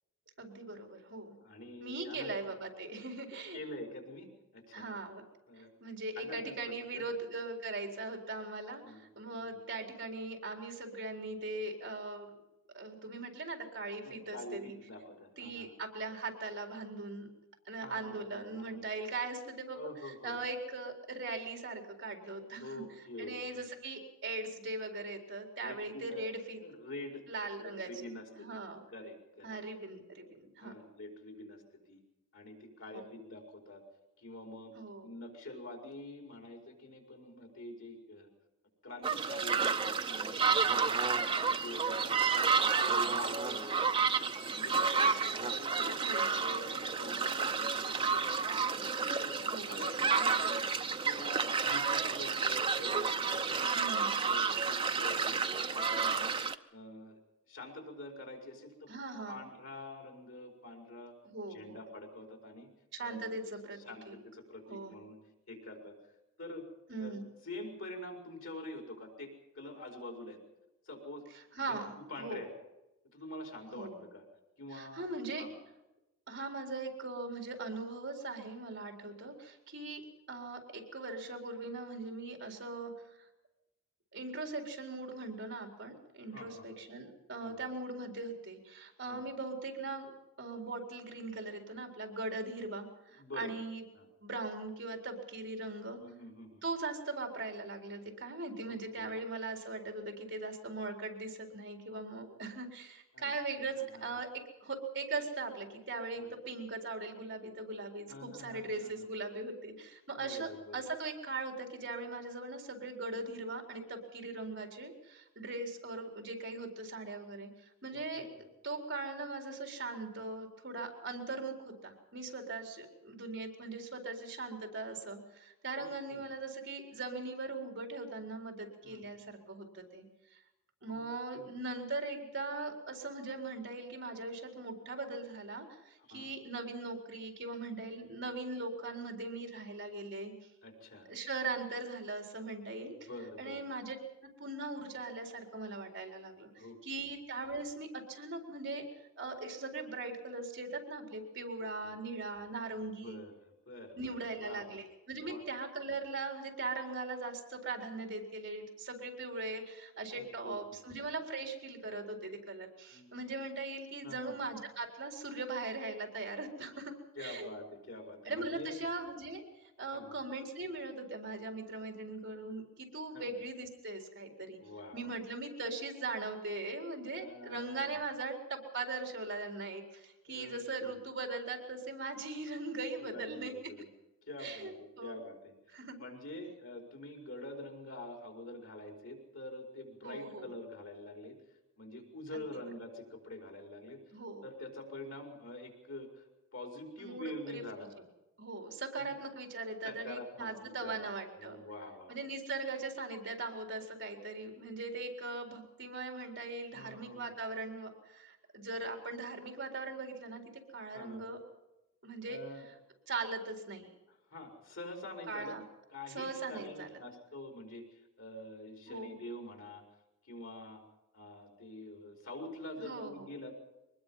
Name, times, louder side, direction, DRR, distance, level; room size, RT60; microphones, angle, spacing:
voice 1, 0.4-1.3 1.8-3.6 4.7-5.2 5.6-12.3 12.7-14.8 15.4-17.3 17.7-22.8 23.2-26.6 27.3-27.9 28.4-28.8 29.4-30.7 32.9-33.0 34.7-35.1 46.0-46.5 49.5-49.8 53.7-54.2 58.9-59.4 61.3-61.8 62.9-63.8 64.1-64.2 64.7-64.9 66.9-67.2 71.5-72.4 73.7-74.0 74.7-75.4 76.3-82.9 84.1-90.1 90.4-92.9 93.1-93.8 94.2-96.0 96.6-130.0 130.3-130.4 130.8-140.3 141.1-143.1 143.4-144.0 144.4-148.8 149.2-153.2 154.0-166.9 167.2-167.5 168.3-174.6 174.9-183.5 184.4-184.7 185.0-185.2 185.7-186.0 190.0-190.5 194.1-194.5 197.0-197.9 198.4-201.6 202.1-211.4 212.0-212.4 213.1-213.9 215.3-215.6 216.1-216.9 218.9-219.2 222.8-223.3, right 3 dB, 60° right, 3 dB, 4.3 m, -40 dB
voice 2, 1.4-2.5 3.5-4.3 4.5-4.8 5.5-5.8 6.2-7.0 8.8-9.0 9.4-9.6 14.0-15.7 17.8-18.8 19.7-20.4 22.4-23.6 25.6-26.3 26.6-28.6 28.9-29.6 30.6-31.6 31.9-32.0 32.3-33.8 34.2-34.7 35.0-38.3 38.8-41.1 41.4-42.5 42.8-44.1 44.5-46.0 46.4-48.4 49.0-49.4 49.7-50.7 51.0-53.8 54.2-55.3 55.7-56.3 56.7-57.2 57.5-58.9 59.3-61.1 61.4-62.7 63.0-63.3 63.9-65.2 65.5-65.9 66.4-66.6 67.0-70.4 70.9-71.2 71.5-71.8 72.1-72.5 73.1-74.2 74.6-75.0 75.4-75.5 86.3-86.7 87.4-87.6 89.1-89.2 93.2-93.6 93.9-94.1 96.0-96.6 98.7-99.1 103.1-103.3 103.6-104.1 106.2-106.3 108.1-109.0 110.2-110.8 117.9-118.2 125.7-126.2 128.8-129.0 130.9-131.0 131.3-131.6 136.1-136.3 140.6-141.1 142.8-143.6 146.5-147.1 151.8-151.9 152.7-154.7 155.2-155.4 160.1-160.8 162.9-163.2 164.0-164.3 167.2-168.8 169.9-170.2 173.1-173.3 174.6-175.2 177.1-178.0 180.3-180.9 183.0-183.9 184.3-185.5 186.0-191.4 191.8-194.0 194.4-197.9 199.0-199.1 199.8-202.3 206.7-207.3 210.9-211.2 212.3-212.7 214.1-215.5 215.9-219.8 220.3-220.8 221.1-223.6, left 1 dB, 75° left, 2 dB, 5.2 m, -46 dB
sound 1, 39.0-56.5, right 5 dB, 25° right, 0.6 m, -31 dB
24.0 x 20.5 x 5.7 m, 0.94 s
head